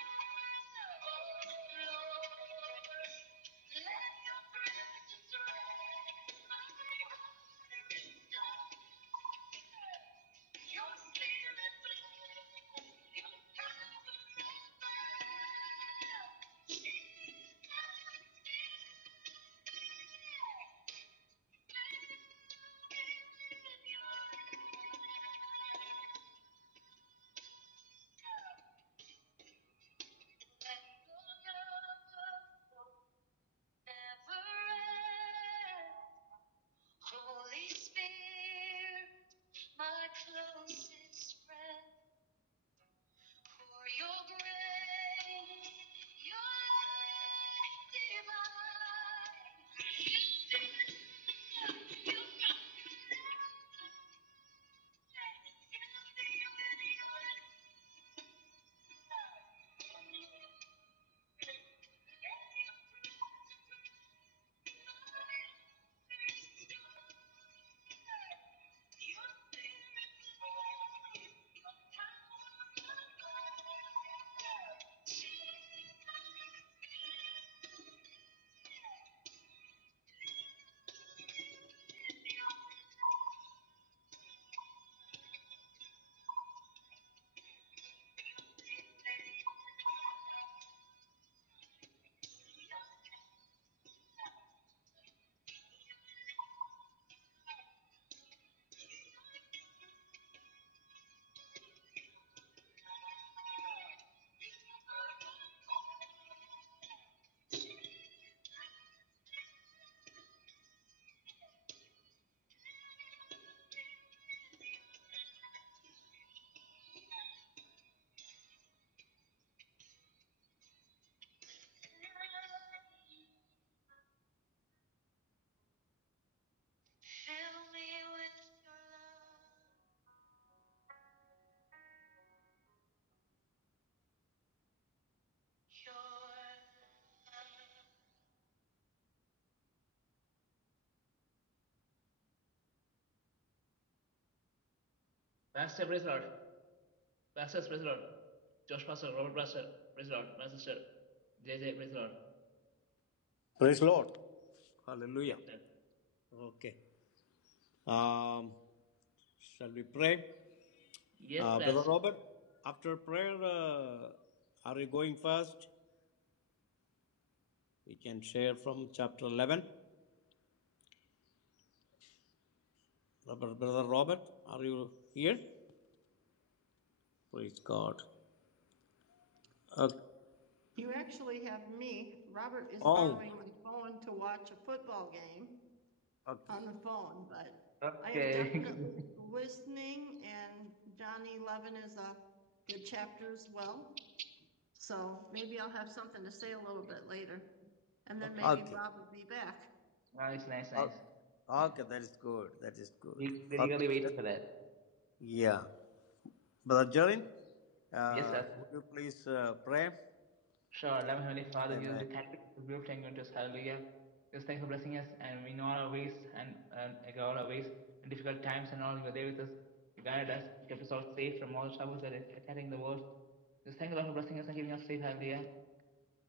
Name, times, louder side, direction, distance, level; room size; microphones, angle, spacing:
voice 1, 0.0-21.2 21.7-28.6 29.0-29.6 30.0-30.2 30.6-32.4 32.7-32.9 33.9-36.4 37.0-39.1 39.5-41.9 43.2-60.9 61.4-61.8 62.1-64.4 64.7-65.8 66.1-91.1 91.5-91.9 92.2-93.5 93.8-94.3 95.0-95.1 95.5-96.5 97.1-97.7 98.1-98.4 98.7-102.5 102.8-107.1 107.5-111.1 111.4-111.9 112.6-117.8 118.2-118.6 119.8-120.0 120.6-120.8 121.4-123.3 123.9-124.0 127.0-129.6 130.1-130.6 130.9-132.4 135.7-137.9 145.5-146.3 147.4-148.0 148.7-149.7 150.0-150.8 151.4-152.1 155.3-155.6 161.2-161.9 187.8-188.9 192.7-192.8 196.4-196.5 196.9-197.0 198.2-198.5 200.1-200.9 201.6-201.7 203.1-204.4 208.1-208.6 210.7-213.8 214.3-217.7 218.0-219.5 220.0-223.0 223.6-225.5, right 4 dB, 40° right, 1.0 m, -45 dB
voice 2, 153.6-154.1 154.9-155.4 156.3-156.7 157.9-158.5 159.4-160.2 161.4-162.1 162.6-164.1 164.6-165.5 168.0-169.6 173.3-174.2 174.5-174.9 175.2-175.4 177.3-178.0 179.7-179.9 182.8-183.2 186.3-186.4 198.4-198.6 200.8-200.9 201.5-203.2 203.6-203.7 205.2-205.7 206.7-207.3 207.9-208.4 208.9-209.9 211.7-212.0, left 9 dB, 80° left, 0.3 m, -34 dB
voice 3, 180.8-185.5 186.5-187.5 188.0-192.2 192.7-193.8 194.7-197.4 198.1-199.6, right 4 dB, 70° right, 1.1 m, -45 dB
20.0 x 6.9 x 7.3 m
head